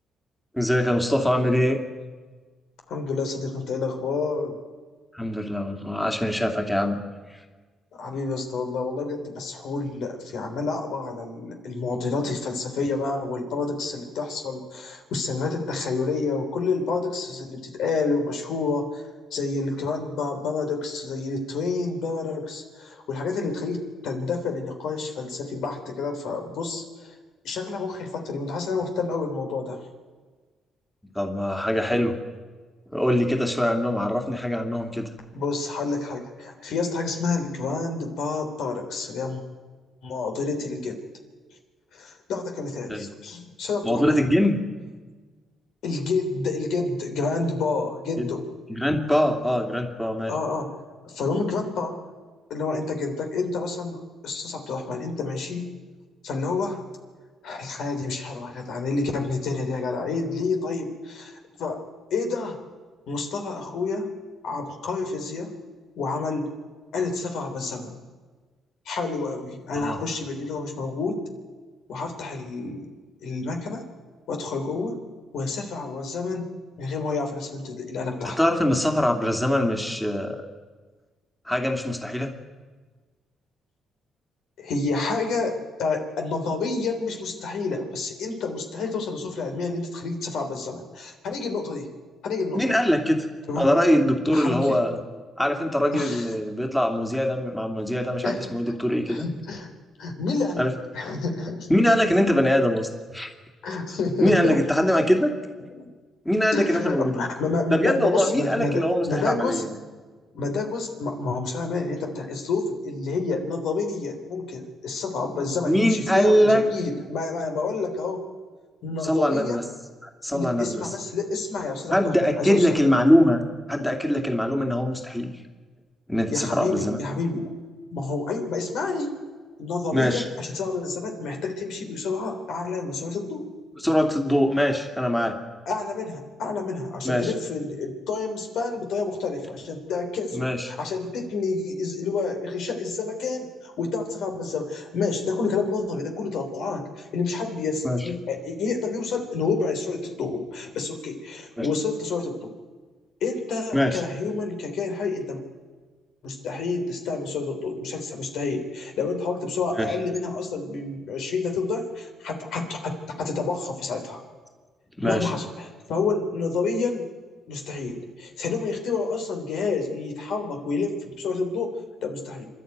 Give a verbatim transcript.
ازيك يا مصطفى عامل ايه؟ الحمد لله يا صديقي، انت ايه الاخبار؟ الحمد لله والله عاش من شافك يا عم. حبيبي يا اسطى، والله والله بجد مسحول في عمال اقرا على المعضلات الفلسفيه بقى والبارادوكس اللي بتحصل والسيناريوهات التخيليه وكل البارادوكس اللي بتتقال ومشهوره، زي الجراد بارادوكس، زي التوين بارادوكس، والحاجات اللي بتخليك تندفع لنقاش فلسفي بحت كده. فبص، شغله مخي الفتره دي، كنت حاسس ان انا مهتم قوي بالموضوع ده. طب ما حاجة حلوة. قول لي كده شوية عنهم، عرفني حاجة عنهم كده. بص هقول لك حاجه. في يا اسطى حاجه اسمها الجراند بارادوكس، اللي هي معضله الجد. ناخدك كمثال. حلو. معضلة سنفترض الجن. الجد الجد جراند با جده. جراند با اه جراند با مال. اه اه فيوم الجراند با، اللي هو انت جدك، انت مثلا استاذ عبد الرحمن، انت ماشي. فاللي هو الحياه دي مش حلوه يا جدعان، ايه اللي جابني الدنيا دي يا جدع، ايه ليه طيب؟ فايه ده؟ مصطفى اخويا عبقري فيزياء، وعمل آلة سفر عبر الزمن. حلو قوي، انا اه هخش بالليل هو مش موجود، وهفتح ال- المكنه، وادخل جوه، واسافر عبر الزمن من غير ما هو يعرف رسمة الآلة انت بتاعته. تعرف ان السفر عبر الزمن مش حاجة مش مستحيلة. هي حاجه آه، نظريا مش مستحيله، بس انت مستحيل توصل للظروف العلميه ان انت تخليك تسافر عبر الزمن. هنيجي النقطه دي، هنيجي النقطه مين دي. قال لك كده؟ على تمام. رأي الدكتور اللي هنيجي. هو، عارف انت الراجل اللي بيطلع مذيع ده مع المذيع ده، مش عارف اسمه ايه، دكتور ايه كده. مين اللي قال عارف لك؟ مين قال لك ان انت بني ادم اصلا؟ مين قال لك؟ انت حد مأكد لك؟ مين قال لك ان احنا موجودين؟ ما ما ده بجد ما والله، بص، مين ما, قال ما, لك ان ده هو ما مستحيل ده عمليا؟ جزء ما ده جزء ما, ما هو مش انا مان، انت بتاع الظروف اللي هي نظريا ممكن السفر عبر الزمن مين يمشي فيها قال لك؟ جميل. ما, ما بقول لك اهو. صلى على النبي نظريا. بس. صلى على النبي اسمع بس. بس، لا، اسمع يا استاذ عبد حد الرحمن، عايز اكد لك اوصل. المعلومه؟ حد اكد لك المعلومه ان هو مستحيل ان انت يا تسافر عبر حبيبي الزمن؟ يا حبيبي، ما هو ايوه، ما اسمعني. نظريا ماشي. عشان تسافر عبر الزمن محتاج تمشي بسرعه اعلى من سرعه الضوء. سرعه الضوء ماشي، انا معاك. اعلى منها، اعلى منها عشان ماشي. تلف التايم سبان بطريقه مختلفه، عشان تعكسه، ماشي. عشان تبني إز- اللي هو غشاء الزمكان، وتعرف تسافر بالزمن. ماشي، ده كله كلام نظري، ده كله توقعات، اللي مش حد يس... ماشي. ي- يقدر يوصل لربع سرعه الضوء. بس اوكي، ماشي. وصلت لسرعه الضوء. انت ماشي. كهيومن، ككائن حي، انت مستحيل تستعمل سرعه الضوء، مش هتس- مستحيل. لو انت حركت بسرعه ماشي. اقل منها اصلا ب عشرين ثلاثين ضعف، هت- هت- هت- هتتبخر في ساعتها مهما ماشي. حصل. فهو نظريا مستحيل. ثانيا، يخترعوا اصلا جهاز يتحرك ويلف بسرعه الضوء، ده مستحيل.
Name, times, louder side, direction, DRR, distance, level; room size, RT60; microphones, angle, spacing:
voice 1, 0.5-1.8 5.1-7.0 7.3-7.4 31.1-32.2 32.9-35.1 42.9-43.1 43.8-44.6 48.2-48.3 48.7-50.3 69.8-70.0 78.2-80.4 81.5-82.3 92.5-93.3 93.6-95.0 95.4-99.3 100.6-100.7 101.7-103.3 104.2-105.3 106.2-107.2 107.7-109.7 115.7-116.6 119.0-119.6 120.0-120.9 121.9-125.3 126.1-127.0 129.9-130.2 133.8-135.4 137.0-137.3 140.3-140.7 147.8-148.1 151.6-151.7 153.7-154.0 159.8-160.0 165.0-165.3, equal, 5° left, 3 dB, 2.6 m, -23 dB
voice 2, 2.9-4.6 8.0-27.1 27.4-29.8 35.3-39.4 40.0-41.0 41.9-44.2 45.8-48.5 50.3-50.8 51.1-52.0 52.5-55.7 56.2-56.8 57.4-61.8 62.1-62.6 63.1-64.1 64.4-65.5 66.0-66.5 66.9-68.0 68.9-71.2 71.9-72.9 73.2-73.8 74.3-75.0 75.3-76.5 76.8-78.4 84.6-91.9 92.2-92.8 93.5-93.7 94.2-94.7 95.9-96.2 98.2-98.4 99.1-99.7 100.0-101.7 103.6-104.6 105.7-105.9 106.5-109.6 110.3-118.2 118.8-119.6 120.3-122.8 126.3-127.5 127.9-129.1 129.6-133.5 135.7-152.5 153.2-155.4 156.2-164.2 165.0-167.1 167.5-172.5, left 4 dB, 80° left, 4 dB, 3.6 m, -29 dB
27.0 x 12.0 x 9.4 m, 1.4 s
cardioid pair, 90°, 0 cm